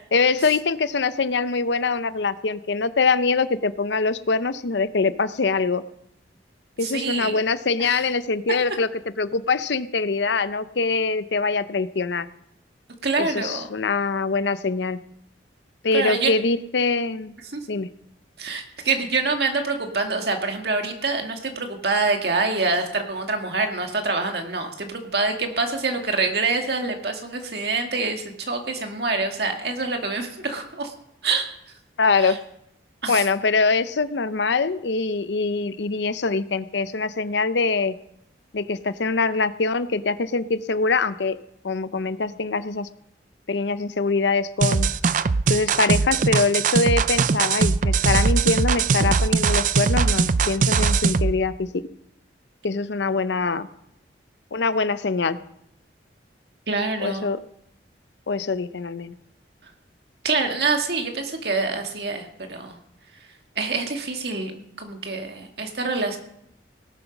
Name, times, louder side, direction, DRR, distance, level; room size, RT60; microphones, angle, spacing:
voice 1, 0.1-5.8 6.8-8.9 9.2-12.3 13.2-15.0 15.8-17.3 17.7-17.9 32.0-32.4 33.1-37.9 38.5-41.4 41.6-42.9 43.5-44.9 45.5-51.7 52.6-53.7 54.5-55.4 57.0-57.4 58.3-59.2, left 4 dB, 75° left, 13 dB, 0.7 m, -23 dB
voice 2, 6.8-7.4 7.8-8.0 13.0-13.7 15.9-16.4 17.5-17.6 18.4-30.9 31.2-31.5 32.2-32.4 33.0-33.2 56.7-57.3 60.2-62.8 63.6-64.5 64.8-66.2, right 3 dB, 60° right, 4 dB, 2.0 m, -26 dB
sound 1, 44.6-51.3, right 5 dB, 45° right, 0.4 m, -20 dB
18.5 x 9.2 x 6.0 m, 0.76 s
head